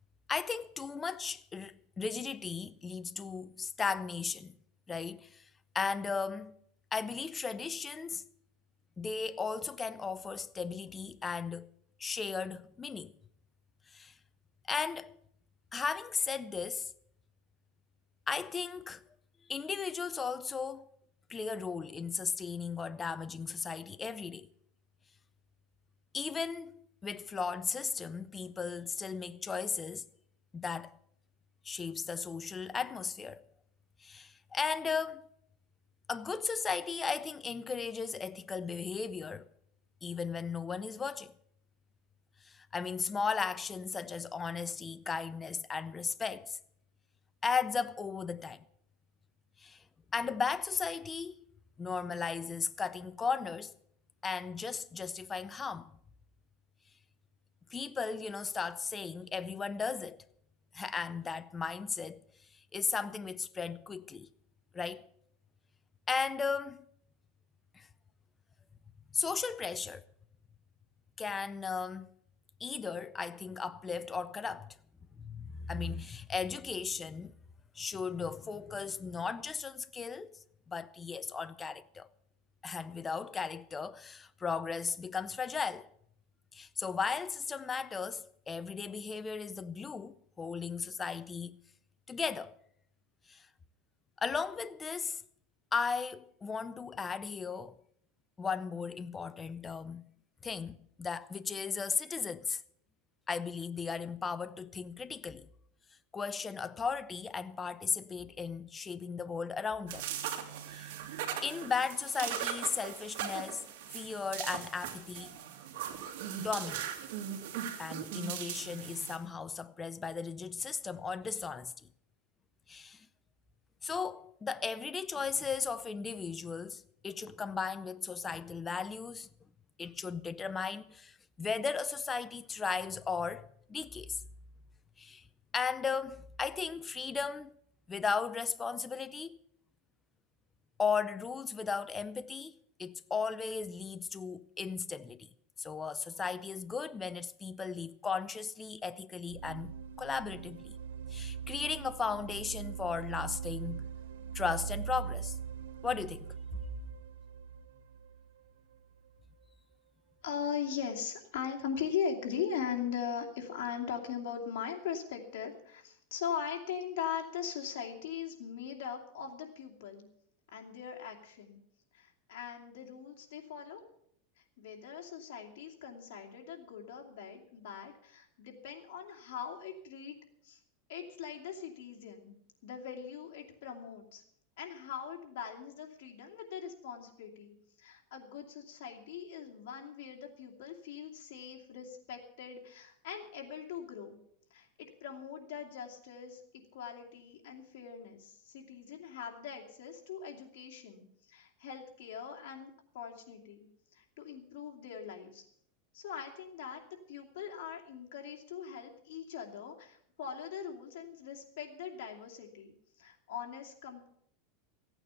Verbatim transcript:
I think too much r- rigidity leads to stagnation, right? And um, I believe traditions, they also can offer stability and shared meaning. And having said this, I think individuals also play a role in sustaining or damaging society every day. Even with flawed system, people still make choices that shapes the social atmosphere. And uh, a good society, I think, encourages ethical behavior even when no one is watching. I mean, small actions such as honesty, kindness, and respects adds up over the time. And a bad society normalizes cutting corners and just justifying harm. People, you know, start saying everyone does it. And that mindset is something which spread quickly, right? And um, social pressure can um, either, I think, uplift or corrupt. I mean, education should uh, focus not just on skills, but yes, on character. And without character, progress becomes fragile. So while system matters, everyday behavior is the glue holding society together. Along with this, I want to add here one more important um, thing that which is uh, citizens. I believe they are empowered to think critically, question authority, and participate in shaping the world around them. In bad societies, selfishness, fear, and apathy dominate, and innovation is somehow suppressed by the rigid system or dishonesty. So, the everyday choices of individuals, it should combine with societal values. It should determine whether a society thrives or decays. And um, I think freedom without responsibility or rules without empathy, it always leads to instability. So, a society is good when its people live consciously, ethically, and collaboratively, creating a foundation for lasting trust and progress. What do you think? Uh, yes, I completely agree. And uh, if I am talking about my perspective, so I think that the society is made up of the people and their action and the rules they follow. Whether a society is considered a good or bad, bad depend on how it treat it's like the citizen, the value it promotes, and how it balances the freedom with the responsibility. A good society is one where the people feel safe, respected, and able to grow. It promotes the justice, equality, and fairness. Citizens have the access to education, healthcare, and opportunity to improve their lives. So I think that the people are encouraged to help each other, follow the rules, and respect the diversity. Honest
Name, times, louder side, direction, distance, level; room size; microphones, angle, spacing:
voice 1, 0.3-4.5 4.9-5.5 5.7-6.6 6.9-8.3 9.0-11.7 12.0-13.2 13.9-14.1 14.7-15.2 15.7-16.9 18.3-19.0 19.5-20.9 21.3-24.5 26.1-30.0 30.5-30.9 31.6-33.4 34.0-35.3 36.1-39.5 40.0-41.3 42.4-46.6 47.4-48.6 49.6-49.8 50.1-51.4 51.8-53.7 54.2-55.9 57.7-60.2 60.7-62.2 62.5-64.3 64.7-65.0 66.1-66.8 67.7-67.9 69.1-70.0 71.2-72.1 72.6-74.8 75.2-77.3 77.7-80.4 80.7-82.1 82.6-85.9 86.5-91.6 92.1-92.6 93.3-93.5 94.2-95.2 95.7-97.8 98.4-100.1 100.4-102.6 103.3-105.5 106.1-110.1 110.7-110.9 111.4-115.4 116.4-116.9 117.8-121.7 122.7-123.1 123.8-129.3 129.8-134.2 135.0-135.2 135.5-137.6 137.9-139.4 140.8-145.3 145.6-150.8 151.1-153.8 154.3-155.4 155.8-156.4, left 5 dB, 15° left, 0.5 m, -36 dB
sound 1, 109.9-119.2, right 9 dB, 70° right, 2.3 m, -39 dB
sound 2, 149.3-159.1, right 7 dB, 90° right, 0.6 m, -41 dB
voice 2, 160.2-170.1 170.5-171.6 171.9-173.8 174.4-180.2 180.4-180.6 180.9-182.3 182.6-184.2 184.6-194.2 194.5-205.4 205.9-206.8 207.1-214.1, left 8 dB, 75° left, 2.6 m, -40 dB
15.5 x 8.9 x 6.9 m
supercardioid pair, 135°, 0 cm